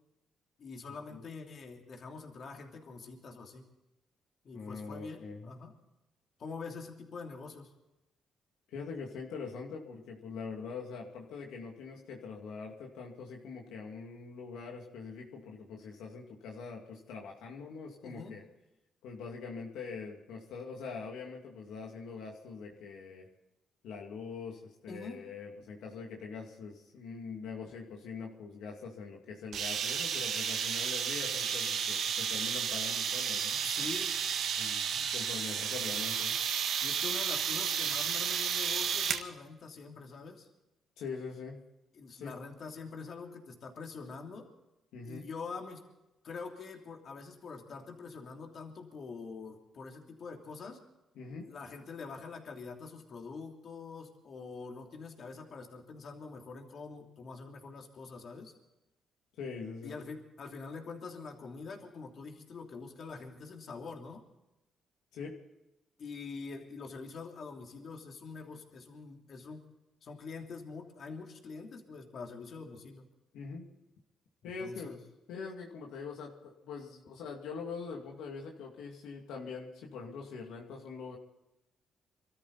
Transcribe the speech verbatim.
y solamente eh, dejamos entrar a gente con citas o así. Y pues fue Mm, ok. bien. Ajá. ¿Cómo ves ese tipo de negocios? Fíjate que está interesante porque, pues la verdad, o sea, aparte de que no tienes que trasladarte tanto así como que a un lugar específico, porque pues si estás en tu casa, pues trabajando, ¿no? Es como Ujú. que, pues básicamente no estás, o sea, obviamente pues estás haciendo gastos de que la luz, Ujú. este, pues en caso de que tengas es, un negocio de cocina, pues gastas en lo que es el gas y eso, pero pues al final del día son cosas que se terminan pagando solas, ¿no? Sí. Mm, Conforme sacas ganancias. Y es que una de las cosas que más merma en un negocio son las rentas siempre, ¿sabes? Sí, sí, sí. Y la Sí. renta siempre es algo que te está presionando. Y Ujú. yo a mí creo que por, a veces por estarte presionando tanto por, por ese tipo de cosas, Ujú. la gente le baja la calidad a sus productos o no tienes cabeza para estar pensando mejor en cómo, cómo hacer mejor las cosas, ¿sabes? Sí, sí, Y al sí. fin, al final de cuentas en la comida, como tú dijiste, lo que busca la gente es el sabor, ¿no? Sí, Y, y los servicios a, a domicilios es un negocio, es un, es un, son clientes, mu- hay muchos clientes pues para servicio a domicilio. ujú. Sí, es que, Entonces, sí, es que como te digo, o sea, t- pues, o sea, yo lo veo desde el punto de vista que, ok, sí, también, si por ejemplo, si rentas un lugar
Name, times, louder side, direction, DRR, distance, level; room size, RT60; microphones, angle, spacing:
voice 1, 0.6-3.6 4.4-5.7 6.4-7.7 18.0-18.4 24.9-25.2 33.6-34.1 36.8-40.5 41.9-44.5 45.1-45.8 46.2-50.8 51.4-58.5 59.8-64.2 66.0-69.6 70.0-73.1 74.4-75.0, left 4 dB, 55° left, 2 dB, 3.0 m, -45 dB
voice 2, 4.5-5.5 8.7-18.4 19.0-23.3 23.8-33.8 34.6-36.4 41.0-41.6 42.1-42.4 44.9-45.3 51.2-51.5 59.3-59.9 65.1-65.4 73.3-73.7 74.4-75.0 75.3-81.2, left 5 dB, 85° left, 0 dB, 2.4 m, -43 dB
sound 1, 29.5-39.3, right 7 dB, 70° right, 1.7 m, -32 dB
25.0 x 13.5 x 4.2 m, 0.96 s
cardioid pair, 90°, 0 cm